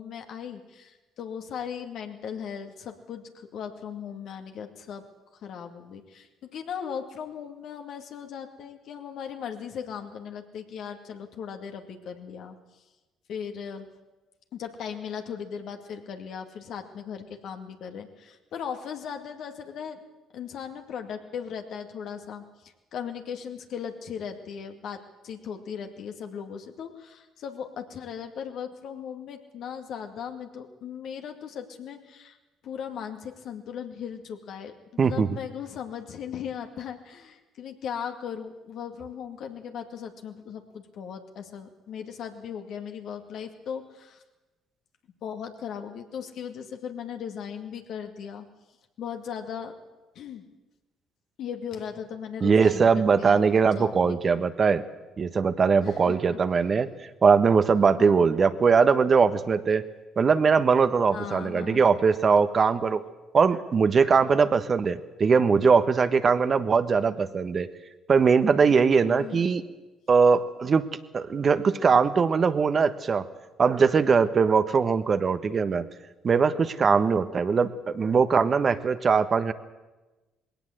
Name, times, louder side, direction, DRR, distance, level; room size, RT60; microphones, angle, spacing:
voice 1, 0.0-5.0 5.4-12.8 13.3-13.9 14.5-20.0 20.3-32.4 32.6-34.7 35.1-44.2 45.2-48.5 49.0-49.8 50.1-50.5 51.4-54.5 55.8-56.4 58.0-58.3 61.1-61.8 69.1-69.5, left 7 dB, 65° left, 5 dB, 2.3 m, -38 dB
voice 2, 52.4-54.8 55.2-56.9 57.2-59.9 60.2-63.0 63.3-67.7 68.1-69.6 70.1-70.9 71.1-73.2 73.6-75.9 76.2-79.5, right 5 dB, 45° right, 11 dB, 1.3 m, -21 dB
20.0 x 17.5 x 8.0 m, 1.1 s
hypercardioid pair, 55°, 0 cm